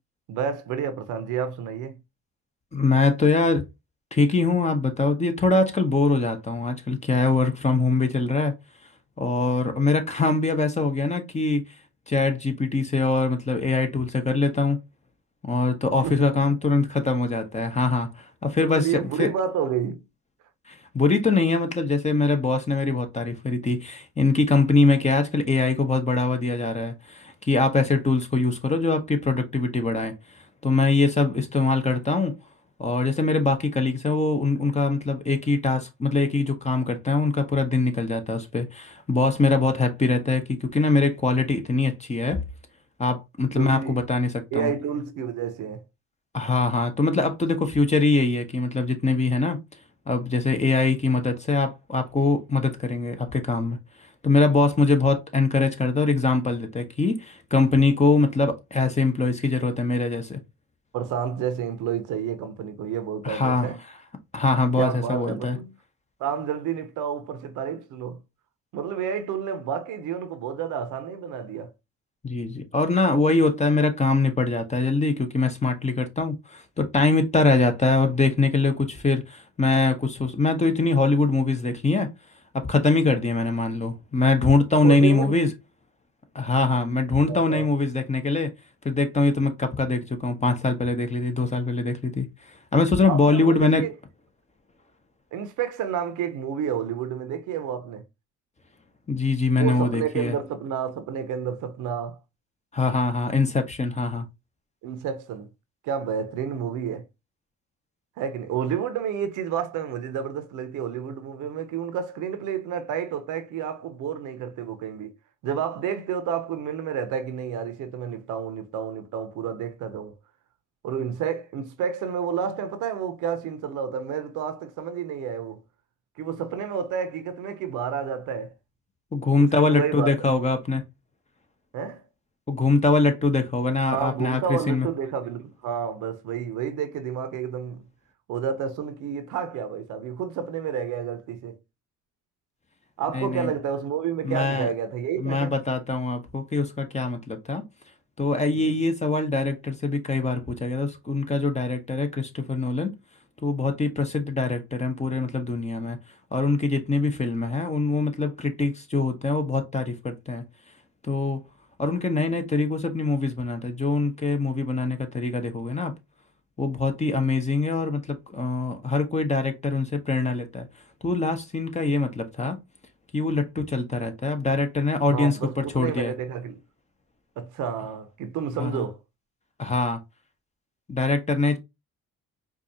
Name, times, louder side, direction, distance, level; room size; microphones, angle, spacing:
voice 1, 0.3-2.0 16.0-16.5 18.6-20.0 43.5-44.0 44.5-45.8 60.9-63.8 64.8-65.7 66.2-68.2 68.7-71.7 84.8-85.4 87.3-87.7 93.1-93.9 95.3-98.0 99.5-102.2 104.8-105.5 105.8-107.0 108.2-115.2 115.4-120.2 120.8-125.6 126.2-128.5 129.4-130.4 131.7-132.0 133.9-137.8 138.3-141.6 143.0-145.5 148.6-148.7 175.1-176.6 177.4-179.0, right 8 dB, 85° right, 0.8 m, -30 dB
voice 2, 2.7-3.6 4.1-8.6 9.2-11.7 12.1-14.8 15.4-19.3 20.7-32.4 32.8-42.4 43.0-44.7 46.3-49.6 50.1-60.4 63.2-63.7 64.3-65.6 72.2-82.1 82.5-85.5 86.3-88.5 88.8-93.9 99.1-100.4 102.7-104.3 129.1-130.8 132.5-134.9 143.1-143.5 144.2-144.7 145.2-147.6 148.2-152.9 153.4-156.0 156.3-160.4 161.0-161.4 161.8-165.9 166.6-170.7 171.0-172.6 173.1-176.1 178.6-178.9 179.6-180.0 180.9-181.6, left 3 dB, 25° left, 0.9 m, -23 dB
4.6 x 2.5 x 2.7 m
cardioid pair, 90°, 30 cm